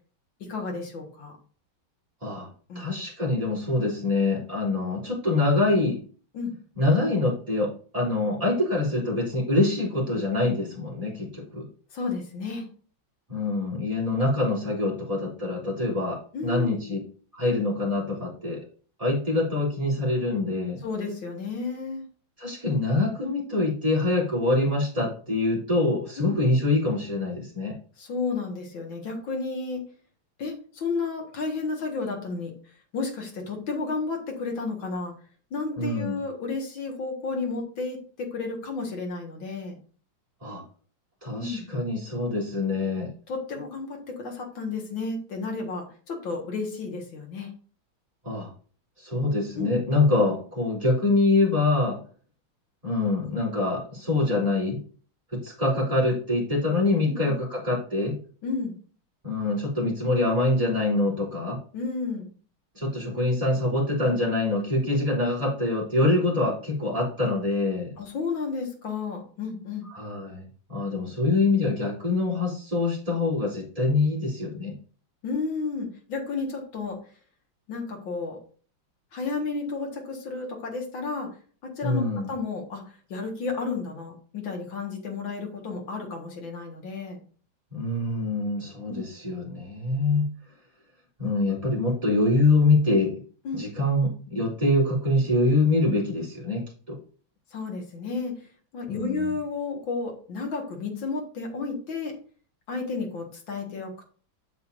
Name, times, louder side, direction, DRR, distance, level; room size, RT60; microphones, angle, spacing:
voice 1, 0.5-1.4 2.7-2.9 6.3-6.5 11.9-12.7 16.3-17.0 20.8-22.0 26.2-26.3 28.0-29.8 30.4-32.5 32.9-35.1 35.5-39.8 41.4-41.7 43.3-47.5 49.6-49.8 53.2-53.3 57.1-57.2 58.4-58.8 61.7-62.3 64.0-64.1 68.0-69.9 75.2-77.0 77.7-78.4 79.1-81.3 81.6-82.8 83.1-87.2 88.9-89.0 93.4-93.6 97.5-98.3 98.7-102.1 102.7-104.0, left 4 dB, 65° left, 2 dB, 2.5 m, -32 dB
voice 2, 2.8-6.0 6.8-11.7 13.3-17.0 17.3-18.6 19.0-20.8 22.4-27.8 35.8-36.2 40.4-40.6 41.2-43.1 48.2-48.5 49.0-52.0 52.8-54.8 55.3-58.2 59.2-61.6 62.7-67.9 69.9-74.7 81.8-82.3 87.7-90.3 91.2-93.1 93.5-97.0 98.9-99.3, left 2 dB, 15° right, -5 dB, 3.6 m, -25 dB
8.3 x 6.9 x 2.7 m, 0.42 s
omnidirectional pair, 2.3 m